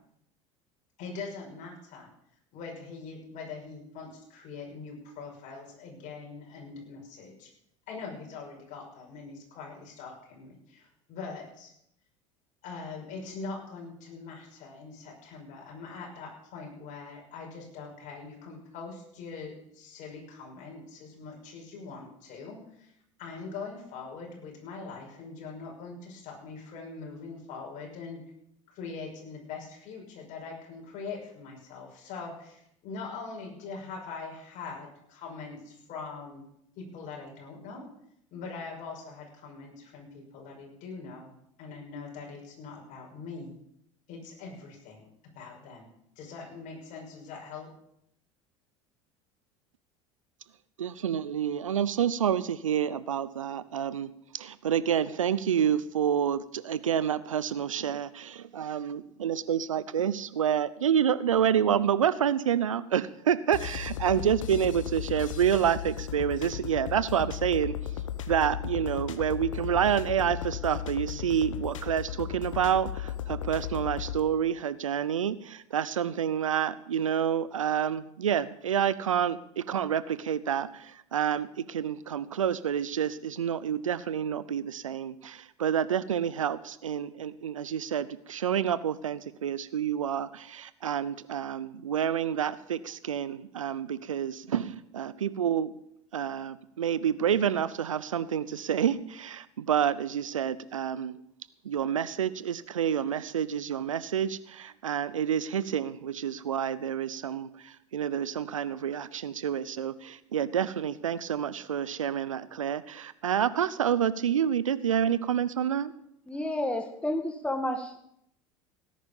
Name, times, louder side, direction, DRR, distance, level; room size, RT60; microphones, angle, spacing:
voice 1, 1.0-2.1 2.5-7.5 7.9-11.7 12.6-22.9 23.2-28.2 28.7-36.4 36.8-37.8 38.3-41.3 41.6-43.5 44.1-45.1 45.4-45.9 46.2-47.7, left 4 dB, 50° left, -1 dB, 5.9 m, -42 dB
voice 2, 50.8-54.1 54.3-67.7 68.3-95.7 96.1-101.1 101.6-115.9, right 9 dB, 85° right, 16 dB, 0.7 m, -28 dB
sound 1, 63.5-74.2, left 10 dB, 75° left, 1.1 m, -36 dB
voice 3, 116.3-118.0, left 1 dB, 5° left, 6 dB, 2.0 m, -31 dB
18.0 x 10.5 x 5.4 m, 0.74 s
hypercardioid pair, 70°, 17 cm